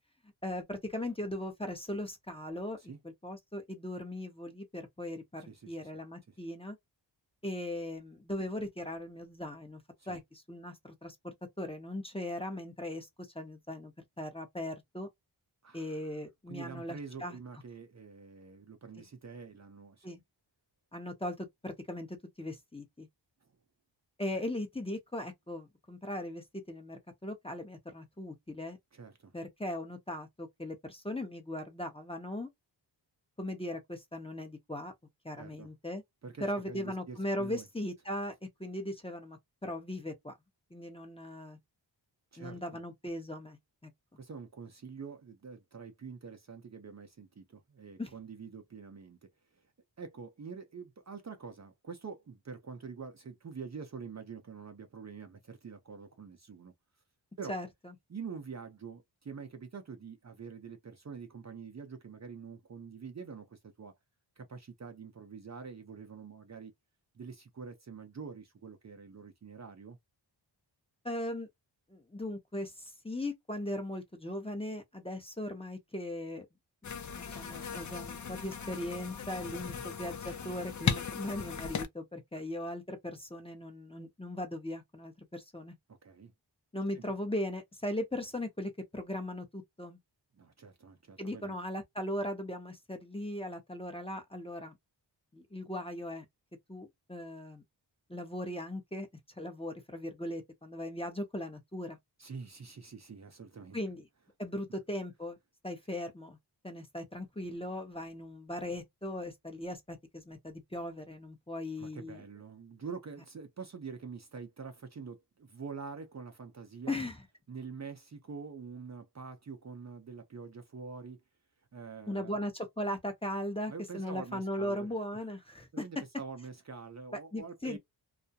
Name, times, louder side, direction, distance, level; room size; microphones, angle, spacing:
voice 1, 0.4-3.0 3.2-6.8 7.4-9.8 10.1-13.9 14.2-15.1 15.7-17.4 19.0-19.1 20.0-20.2 20.9-23.1 24.2-28.8 29.3-32.5 33.4-34.9 35.2-36.0 36.4-38.3 38.6-40.3 40.7-41.6 42.4-43.9 48.0-48.1 57.5-57.7 71.0-71.5 71.9-76.5 76.9-85.8 86.7-90.0 91.2-94.8 95.3-96.3 96.7-97.6 98.1-99.1 99.4-102.0 103.7-104.0 104.4-105.4 105.6-106.4 106.6-112.2 116.9-117.2 122.1-125.8 127.3-127.8, left 1 dB, 10° left, 0.8 m, -38 dB
voice 2, 5.5-5.9 6.3-6.4 10.0-10.2 15.6-16.2 16.5-20.1 23.4-23.5 28.9-29.3 35.4-35.7 36.2-37.6 42.3-42.8 44.2-49.2 49.5-49.6 50.0-56.7 57.4-57.6 58.1-63.9 64.4-66.7 67.1-70.0 79.7-79.8 85.9-86.3 86.9-87.0 90.3-91.6 102.2-103.8 111.8-117.0 117.5-121.2 121.7-122.4 123.7-124.9 125.7-127.8, right 5 dB, 40° right, 0.6 m, -46 dB
sound 1, 76.8-81.9, left 6 dB, 40° left, 0.5 m, -37 dB
2.4 x 2.1 x 2.7 m
cardioid pair, 60°, 45 cm